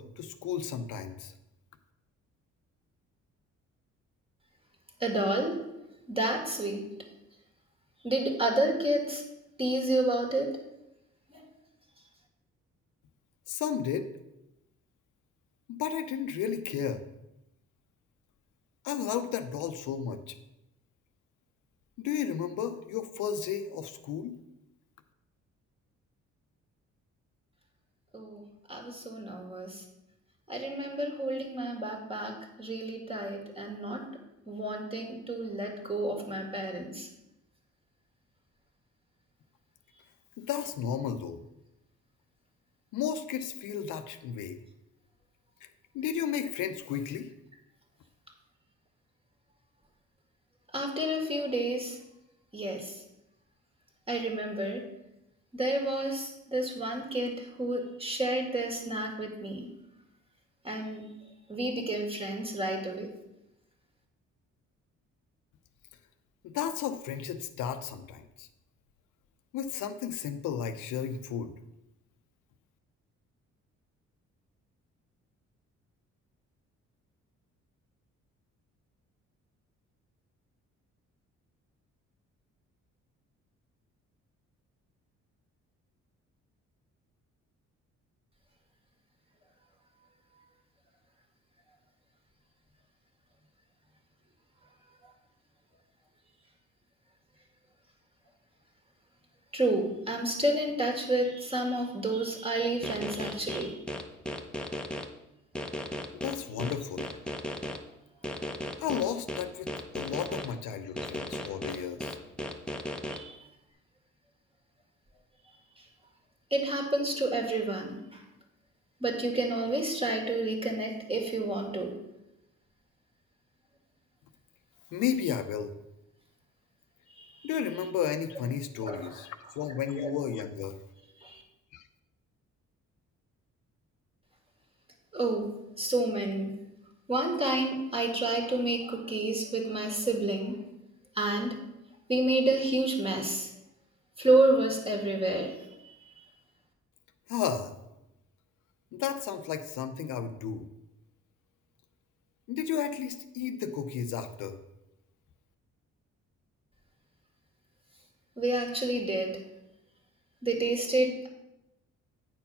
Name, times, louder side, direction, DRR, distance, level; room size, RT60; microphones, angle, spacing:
voice 1, 0.0-1.3 13.5-14.1 15.7-17.0 18.8-20.4 22.0-24.4 40.5-41.4 42.9-44.6 45.9-47.3 66.4-68.5 69.5-71.5 106.1-107.0 108.8-112.2 124.9-125.7 127.4-130.8 131.7-131.8 147.3-147.7 148.9-150.6 152.5-154.6, left 8 dB, 90° left, 8 dB, 0.7 m, -33 dB
voice 2, 5.0-5.6 6.1-6.9 8.0-9.2 9.6-10.6 11.3-11.4 28.1-28.4 28.7-29.8 30.5-34.0 34.5-37.1 50.7-52.0 52.5-53.0 54.1-54.8 55.5-59.7 60.6-61.0 61.5-63.1 99.5-103.8 113.1-113.4 116.5-118.2 119.0-121.9 127.2-127.5 128.9-129.1 130.0-130.1 131.2-131.4 135.1-136.5 137.1-140.6 141.2-141.6 142.1-143.5 144.2-145.5 145.8-145.9 158.4-159.4 160.4-161.3, right 2 dB, 20° right, 2 dB, 1.9 m, -30 dB
sound 1, 102.8-105.0 105.5-107.8 108.2-110.5 111.0-113.2, left 1 dB, 5° left, 0.8 m, -35 dB
8.7 x 4.5 x 5.5 m, 0.89 s
cardioid pair, 90°, 30 cm